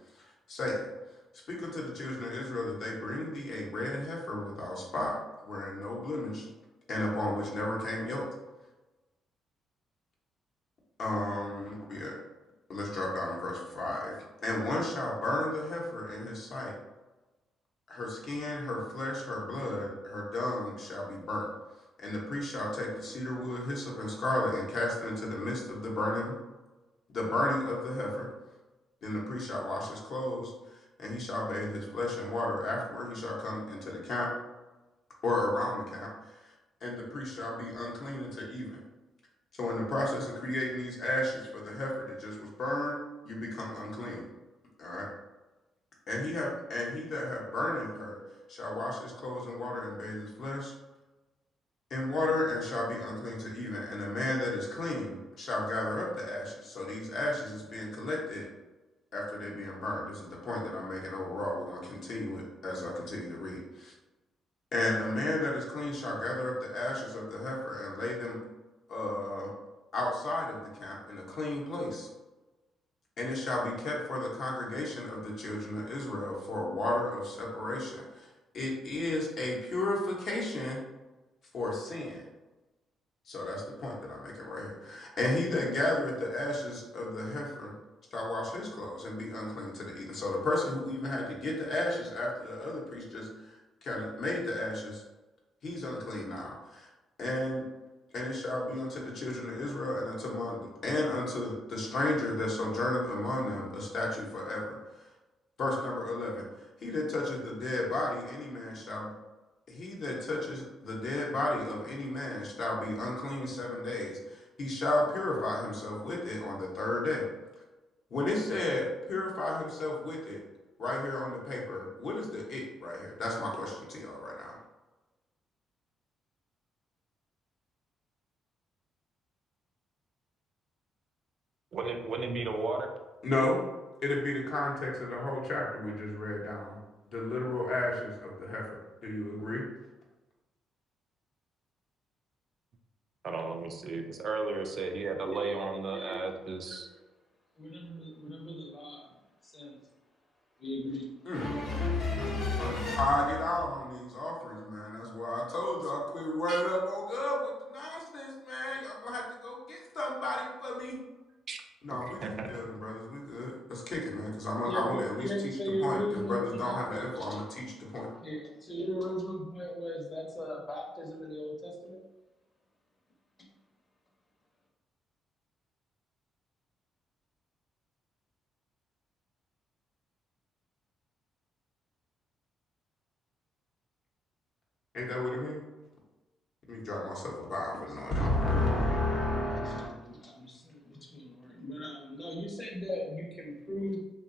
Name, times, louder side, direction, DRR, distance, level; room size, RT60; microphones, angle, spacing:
voice 1, 0.5-0.9 1.5-5.1 5.4-6.5 6.9-8.2 11.0-12.1 12.7-14.1 14.4-16.7 17.9-21.5 22.0-26.4 27.1-28.3 29.0-34.3 35.2-36.1 36.4-36.5 36.8-38.8 39.6-43.0 43.2-44.2 44.8-45.1 46.1-48.2 48.5-50.7 51.9-58.5 59.1-63.9 64.7-68.4 68.9-69.5 69.9-72.1 73.2-78.3 78.5-80.8 81.5-82.2 83.3-87.7 88.1-93.6 93.8-95.0 95.6-96.9 97.2-97.6 98.1-104.8 105.6-106.4 106.8-109.1 109.7-117.2 118.1-120.4 120.8-124.6 133.2-133.6 134.0-139.6 151.3-161.0 161.8-165.5 165.8-168.1 184.9-185.6 186.7-189.9, left 1 dB, 60° left, -2 dB, 0.8 m, -33 dB
voice 2, 131.7-132.9 143.2-146.9 156.5-156.6 161.5-161.6 161.9-162.6, right 3 dB, 55° right, 4 dB, 0.3 m, -34 dB
voice 3, 145.9-146.3 146.6-147.0 147.6-149.1 149.4-149.8 150.6-151.1 164.6-167.4 168.2-172.0 189.6-194.0, equal, 25° left, -1 dB, 0.7 m, -38 dB
2.7 x 2.2 x 2.6 m, 1.1 s
cardioid pair, 90°, 0 cm